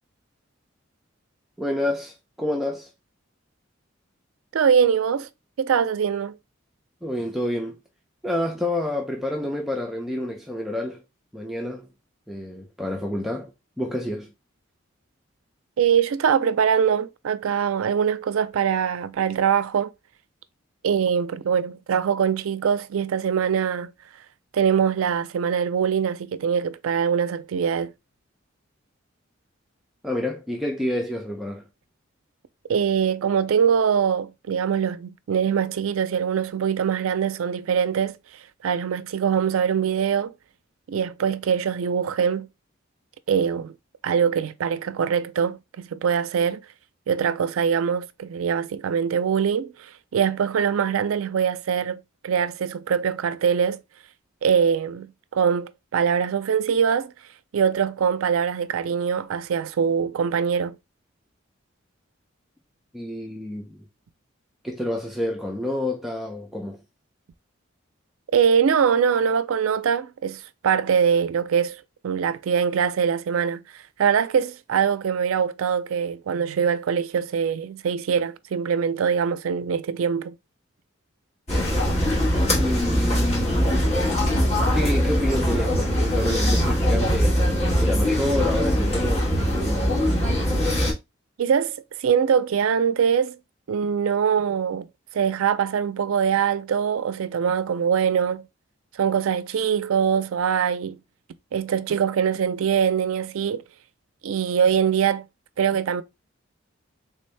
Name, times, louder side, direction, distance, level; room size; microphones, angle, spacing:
voice 1, 1.6-2.9 7.0-7.8 8.2-11.0 11.3-11.9 12.3-13.5 13.8-14.3 30.0-31.6 62.9-63.8 64.6-66.8 82.6-83.8 84.7-87.5 87.8-90.1, left 1 dB, ahead, 0.4 m, -28 dB
voice 2, 4.5-5.3 5.6-6.4 15.8-19.9 20.8-23.9 24.5-27.9 32.7-38.1 38.6-40.3 40.9-42.5 43.3-43.7 44.0-46.6 47.1-53.8 54.4-57.1 57.5-60.8 68.3-80.3 91.4-93.4 93.7-94.9 95.1-98.5 98.9-101.0 101.5-103.6 104.2-105.3 105.6-106.0, right 7 dB, 85° right, 0.4 m, -23 dB
sound 1, 81.5-90.9, equal, 30° left, 1.4 m, -22 dB
3.7 x 2.6 x 3.2 m
head